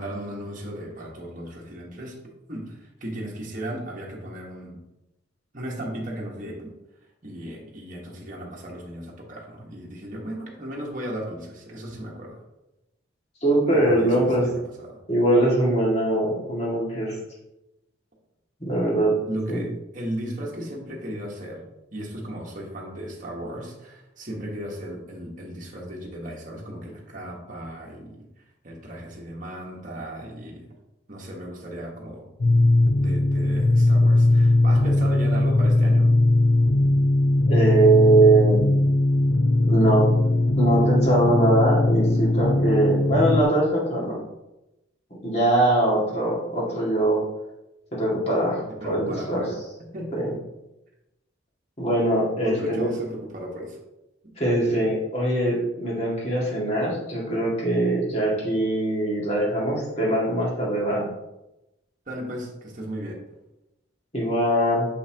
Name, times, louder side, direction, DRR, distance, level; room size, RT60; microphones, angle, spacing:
voice 1, 0.0-2.2 2.5-4.8 5.5-6.7 7.2-12.4 13.7-15.0 19.3-21.6 21.9-28.3 28.6-30.7 31.1-32.3 32.9-36.1 48.7-49.5 49.9-50.1 52.4-53.8 54.2-54.3 62.1-63.1, right 1 dB, 40° right, -2 dB, 1.3 m, -35 dB
voice 2, 13.4-14.5 15.1-17.2 18.6-19.2 19.5-19.6 37.5-38.7 39.6-40.1 40.6-44.2 45.2-47.2 47.9-49.5 51.8-52.9 54.4-61.1 64.1-64.9, right 1 dB, 30° left, -5 dB, 2.0 m, -22 dB
sound 1, 32.4-43.4, left 2 dB, 60° left, 0.6 m, -19 dB
6.7 x 5.5 x 2.9 m, 0.94 s
head